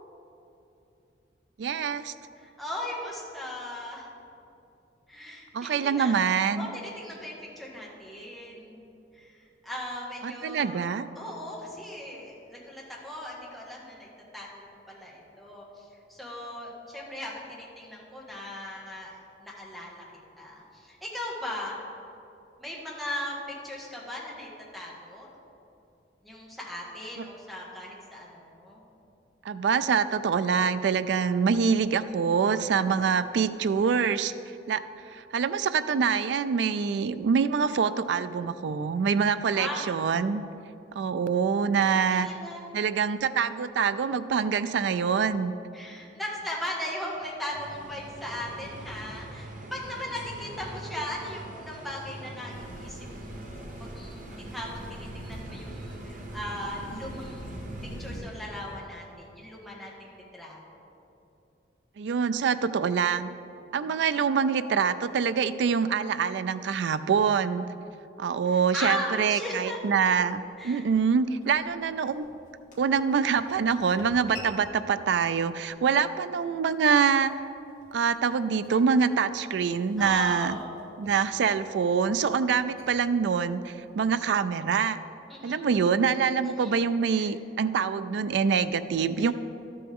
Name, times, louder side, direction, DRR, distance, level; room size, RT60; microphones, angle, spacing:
voice 1, 1.6-2.1 5.5-6.7 10.2-11.1 27.2-27.3 29.5-34.3 34.7-34.8 35.1-40.4 40.9-42.3 42.7-45.5 62.0-63.3 63.7-67.6 68.2-72.3 72.8-77.3 77.9-80.6 81.0-85.0 85.4-89.3, right 6 dB, 70° right, 13 dB, 0.3 m, -25 dB
voice 2, 2.6-4.1 5.1-6.2 6.5-8.9 9.1-10.9 11.2-14.1 14.3-20.0 20.4-21.8 22.6-25.3 26.2-28.8 39.5-39.8 41.9-42.6 45.7-57.5 58.0-60.9 68.7-69.8 70.6-70.8 80.0-80.7 85.3-85.7 86.4-86.8 87.2-87.3 89.2-89.3, left 1 dB, ahead, -4 dB, 1.6 m, -38 dB
sound 1, 47.5-58.9, right 1 dB, 45° right, 0.8 m, -43 dB
sound 2, 52.5-58.2, equal, 90° left, 2.1 m, -44 dB
sound 3, 68.3-84.4, left 2 dB, 45° left, 2.0 m, -54 dB
12.0 x 7.7 x 3.6 m, 2.8 s
head